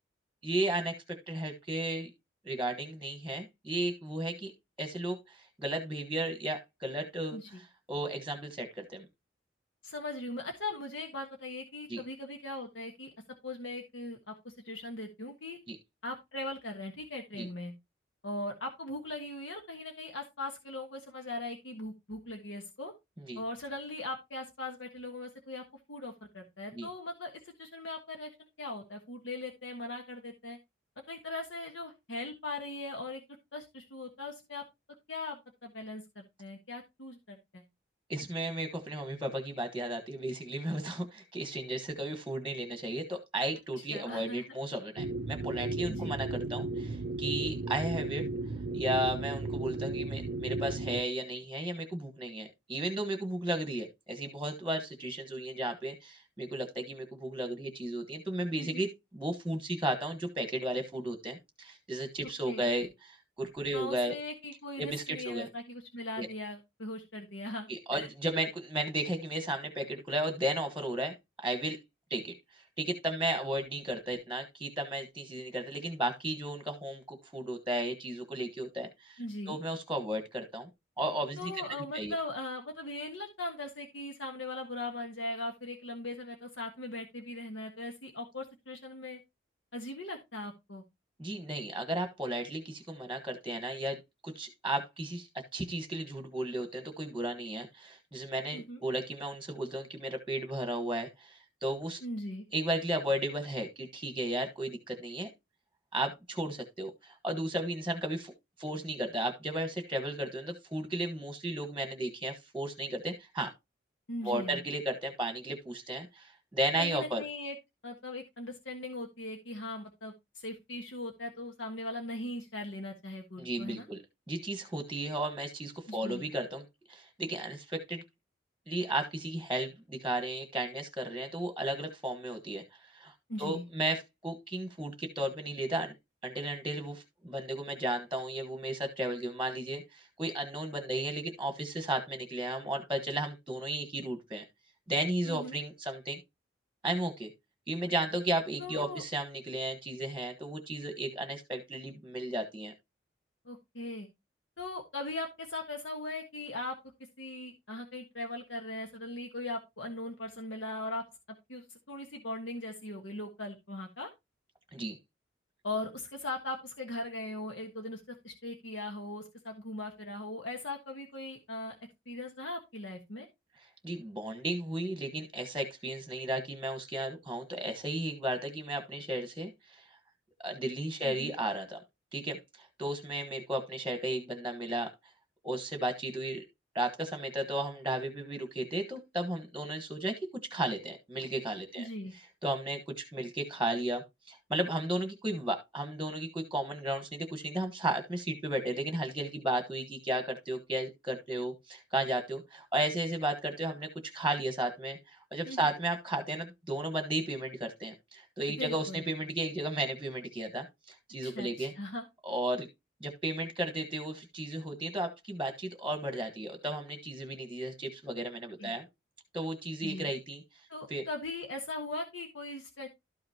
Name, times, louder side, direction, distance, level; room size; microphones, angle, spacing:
voice 1, 0.4-2.1 2.4-4.5 4.8-9.1 11.9-12.0 15.7-15.8 17.4-17.5 23.2-23.4 26.7-26.9 38.1-48.2 48.7-58.9 59.1-64.1 64.8-65.5 66.2-66.3 67.7-71.8 72.1-80.7 81.0-82.1 91.2-95.3 95.5-102.0 102.5-105.3 105.9-108.3 108.6-113.5 114.2-117.2 123.4-124.0 124.3-128.0 128.7-135.9 136.2-144.4 144.9-146.2 146.8-147.3 147.7-152.7 164.7-165.0 173.6-179.9 180.4-181.8 182.1-184.9 185.4-186.4 186.7-191.9 192.1-211.7 212.2-212.7 213.0-218.8 219.3-221.0, right 1 dB, 10° right, 1.2 m, -34 dB
voice 2, 9.8-13.1 13.4-15.6 16.0-17.7 18.2-22.9 23.4-30.6 31.1-33.2 33.5-34.6 35.1-37.6 43.9-44.4 45.9-46.2 58.5-58.9 62.4-62.6 63.7-68.1 79.2-79.6 81.4-89.2 89.7-90.8 98.5-98.8 102.0-102.4 114.1-114.6 116.8-117.5 117.8-123.9 125.9-126.2 133.3-133.6 145.2-145.6 148.6-149.0 153.4-154.1 154.6-156.8 157.2-161.0 161.5-164.1 165.6-171.7 172.1-173.3 181.0-181.3 191.8-192.1 205.5-205.7 208.6-209.0 211.2-212.0 218.6-218.7 219.8-220.1 220.7-222.9, left 2 dB, 85° left, 1.4 m, -39 dB
sound 1, 45.0-51.0, right 2 dB, 55° right, 0.4 m, -35 dB
12.5 x 5.8 x 2.9 m
head